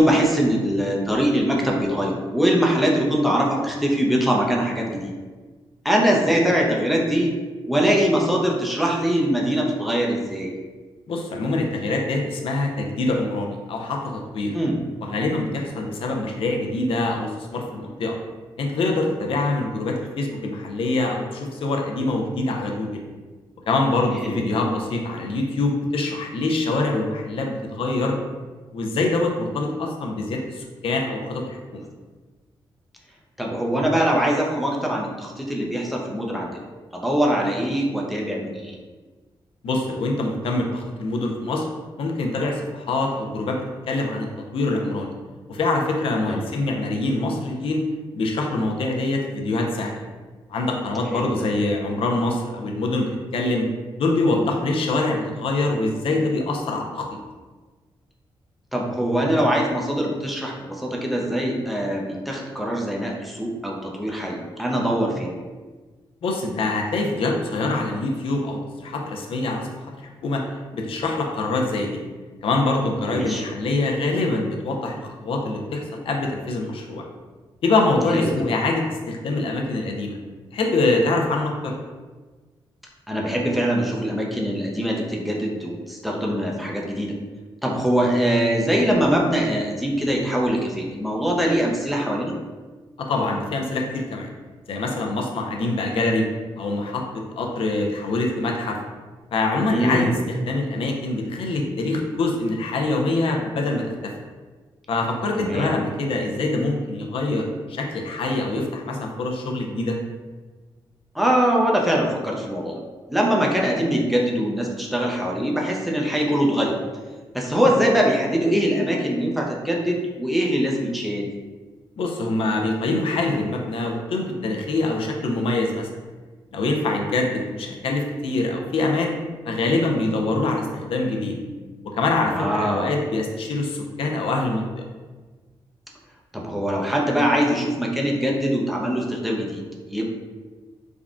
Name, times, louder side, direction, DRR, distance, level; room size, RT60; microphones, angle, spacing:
voice 1, 0.0-5.1 5.8-7.3 7.7-10.5 14.5-14.8 24.2-24.5 33.4-36.5 36.9-38.8 46.3-46.4 51.1-51.4 58.7-65.3 73.1-73.4 78.1-78.4 83.1-87.1 87.6-92.3 99.7-100.1 105.4-105.7 111.1-112.8 113.1-116.8 117.3-121.3 132.3-132.9 136.3-139.6 139.9-140.1, equal, ahead, -2 dB, 0.5 m, -22 dB
voice 2, 11.1-14.5 15.0-18.2 18.6-23.0 23.7-28.2 28.7-31.8 39.6-41.7 42.0-43.6 43.9-44.3 44.5-45.1 45.5-47.8 48.1-50.0 50.5-53.6 54.0-57.2 66.2-69.7 70.0-70.4 70.7-72.0 72.4-77.0 77.6-80.2 80.5-81.7 93.0-94.3 94.7-96.3 96.6-97.0 97.4-98.8 99.3-104.1 104.9-110.0 122.0-125.9 126.5-129.1 129.4-131.4 131.9-134.7, left 2 dB, 75° left, 1 dB, 0.5 m, -24 dB
3.5 x 2.2 x 2.4 m, 1.4 s
cardioid pair, 105°, 9 cm